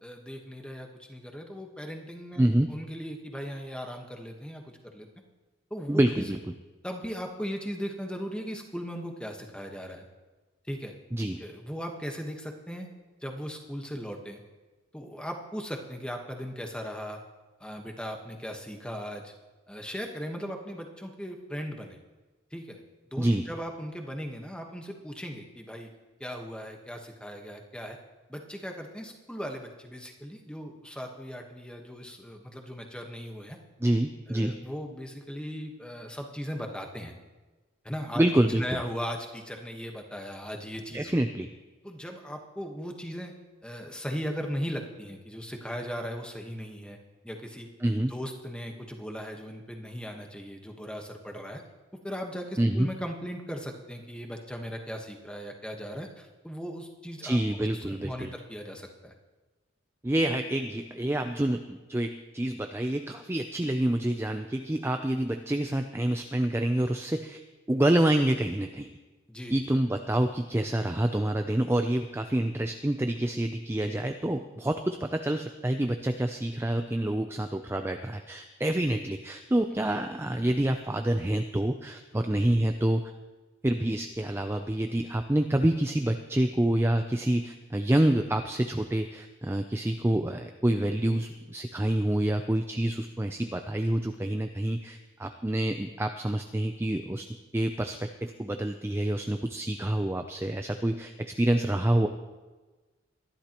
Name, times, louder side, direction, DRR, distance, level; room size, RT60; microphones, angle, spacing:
voice 1, 0.0-5.1 5.7-6.3 6.8-10.0 10.7-10.9 11.4-12.9 13.2-14.4 14.9-17.2 17.6-19.3 19.7-22.0 22.5-22.8 23.1-25.9 26.2-28.0 28.3-33.6 34.3-37.1 37.8-38.2 38.6-41.2 41.8-43.3 43.6-47.0 47.2-47.7 48.1-51.6 52.0-59.1 69.3-69.5 79.8-79.9 82.3-82.4, equal, 5° left, 2 dB, 1.2 m, -38 dB
voice 2, 2.4-2.7 5.9-6.4 11.1-11.4 23.2-23.5 33.8-34.6 38.2-38.8 40.9-41.5 47.8-48.1 52.6-52.9 57.2-58.3 60.0-67.4 67.7-68.9 69.5-83.1 83.6-97.2 97.5-102.1, right 1 dB, 10° right, 6 dB, 0.4 m, -27 dB
23.0 x 11.5 x 3.0 m, 1.2 s
head